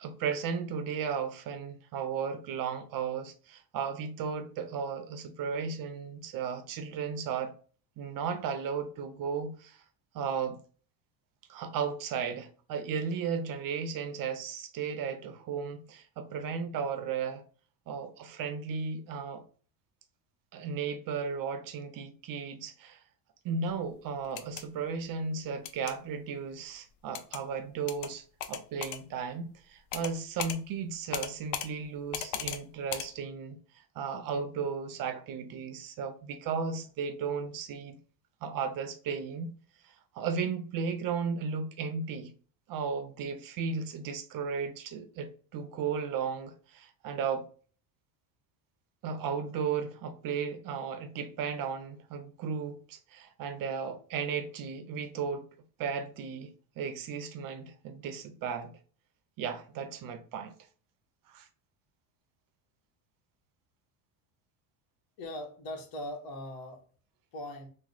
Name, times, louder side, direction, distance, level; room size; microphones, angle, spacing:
voice 1, 0.0-7.5 8.0-9.8 10.1-10.6 11.5-17.4 17.9-19.4 20.5-23.0 23.4-33.6 34.0-38.0 38.4-39.5 39.8-42.3 42.7-47.5 49.0-55.5 55.8-58.7 59.4-60.5 61.3-61.5, right 6 dB, 50° right, 0.6 m, -35 dB
sound 1, 24.2-24.6 25.7-25.9 27.1-27.4 27.9-28.1 28.4-29.0 29.9-30.1 30.4-30.6 31.1-31.7 32.1-32.6 32.9-33.1, left 9 dB, 65° left, 0.5 m, -36 dB
voice 2, 65.2-66.8 67.3-67.7, left 1 dB, 50° left, 1.1 m, -40 dB
3.0 x 2.0 x 3.8 m
supercardioid pair, 115°, 45 cm